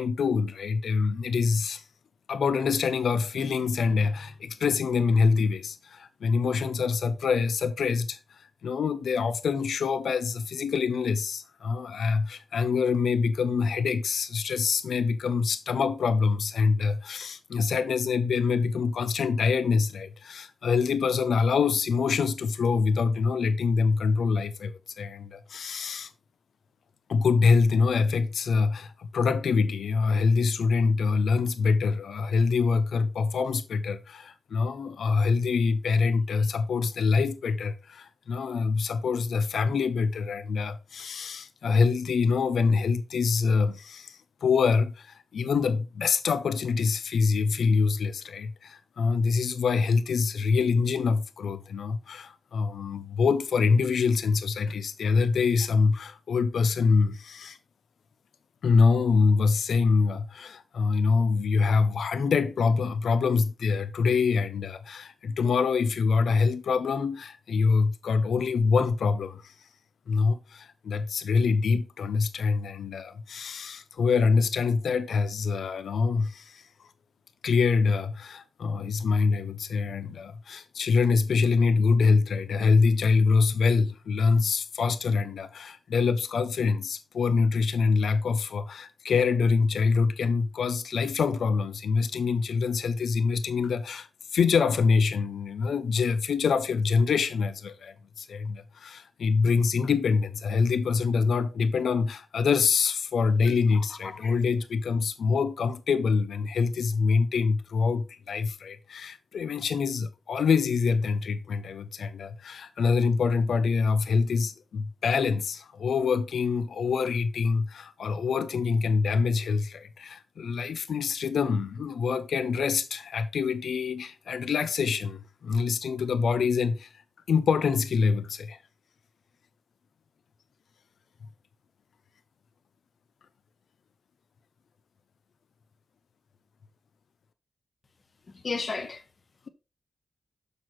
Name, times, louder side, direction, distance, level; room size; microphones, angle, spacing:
voice 1, 0.0-1.8 2.3-26.1 27.1-57.6 58.6-69.5 70.1-76.7 77.4-94.1 94.3-126.9 127.3-128.6, left 5 dB, 85° left, 0.7 m, -25 dB
voice 2, 103.7-104.3 138.3-139.0, left 4 dB, 50° left, 1.2 m, -34 dB
6.9 x 6.2 x 4.0 m
cardioid pair, 85°, 0 cm